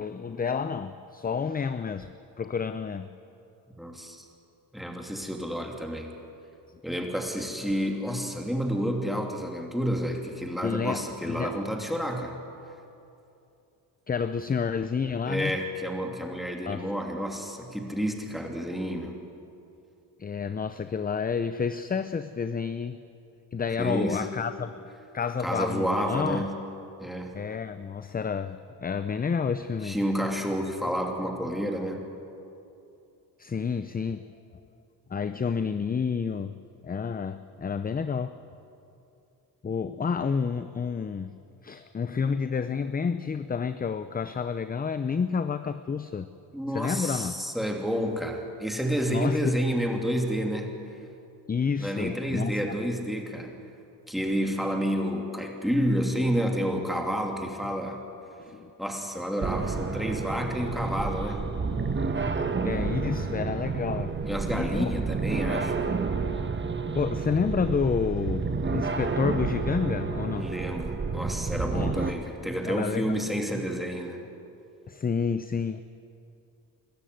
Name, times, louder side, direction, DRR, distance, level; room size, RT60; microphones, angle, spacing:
voice 1, 0.0-2.1 2.4-3.1 10.6-11.6 14.1-15.6 16.7-16.9 20.2-23.0 23.5-24.9 25.1-26.5 27.3-30.0 33.4-34.4 35.1-36.6 36.8-38.4 39.6-41.3 41.6-46.3 46.7-47.3 49.1-49.4 51.5-52.8 58.4-58.7 62.6-64.2 64.5-64.9 67.0-70.5 71.7-72.1 72.6-73.2 74.9-75.8, left 6 dB, 20° left, 12 dB, 0.5 m, -30 dB
voice 2, 3.8-4.2 4.7-6.1 6.8-12.4 15.3-19.2 23.8-24.3 25.4-26.6 27.0-27.4 29.8-32.1 46.5-50.7 51.8-53.5 54.1-58.0 58.8-61.5 64.3-65.9 70.3-74.2, equal, ahead, 1 dB, 2.8 m, -30 dB
sound 1, 59.4-72.1, right 4 dB, 25° right, 1.2 m, -30 dB
22.0 x 13.0 x 9.6 m, 2.7 s
cardioid pair, 95°, 42 cm